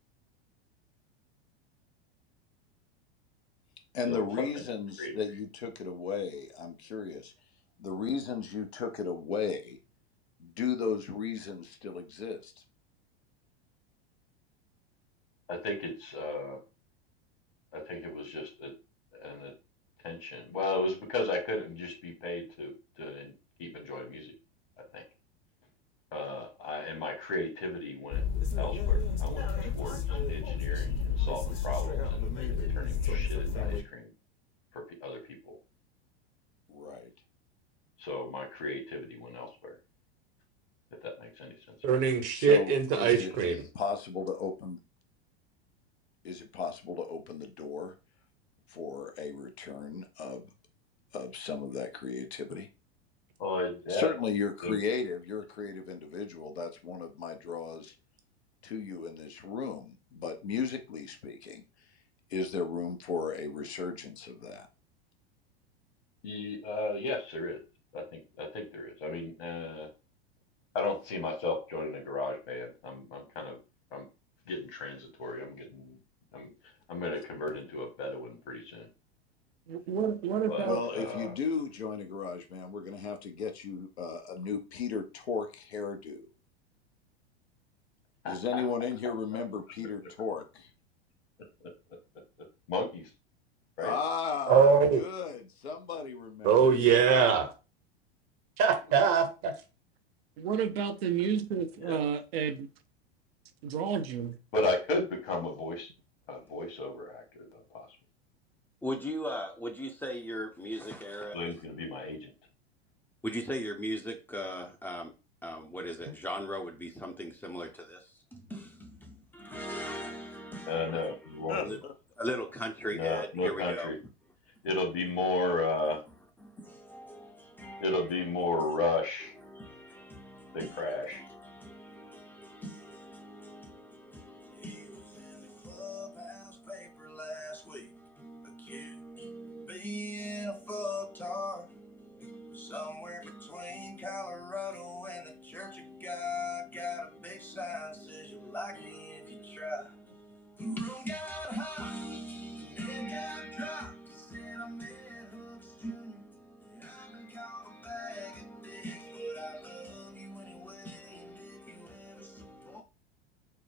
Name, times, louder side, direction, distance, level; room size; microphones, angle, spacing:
voice 1, 3.9-7.3 7.8-9.8 10.4-12.5 36.7-37.1 42.3-43.3 43.7-44.8 46.2-47.9 48.7-50.5 51.1-52.7 53.9-57.9 58.6-61.6 62.3-64.7 80.6-86.3 88.2-90.7 93.8-96.8 121.5-121.7, left 6 dB, 80° left, 0.6 m, -35 dB
voice 2, 15.5-16.6 17.7-18.7 19.1-19.5 20.0-23.3 23.6-24.3 24.9-25.0 26.1-28.2 28.6-34.1 34.7-35.2 35.5-35.6 38.0-39.7 41.0-41.5 53.4-54.1 54.6-54.8 66.2-67.6 67.9-69.9 70.7-73.6 73.9-74.0 74.5-76.0 76.3-76.5 76.9-78.9 80.5-81.3 88.2-88.6 92.7-93.1 93.8-93.9 101.9-102.0 104.5-105.9 106.3-107.2 107.5-107.9 111.3-112.3 120.7-121.6 122.9-124.0 124.6-126.0 127.8-129.3 130.5-131.2, left 2 dB, 65° left, 1.4 m, -34 dB
sound 1, 28.1-33.8, left 6 dB, 40° left, 0.8 m, -30 dB
voice 3, 41.8-43.5 94.5-95.0 96.4-97.5 98.6-99.5, right 6 dB, 45° right, 0.9 m, -23 dB
voice 4, 79.7-80.8 100.4-102.7 103.6-104.4, right 7 dB, 70° right, 0.6 m, -31 dB
voice 5, 108.8-111.5 113.2-115.1 115.4-121.8 122.2-123.9 125.8-126.0 126.4-128.8 129.3-162.8, left 1 dB, 5° left, 0.5 m, -40 dB
4.3 x 2.1 x 3.3 m
hypercardioid pair, 90°, 32 cm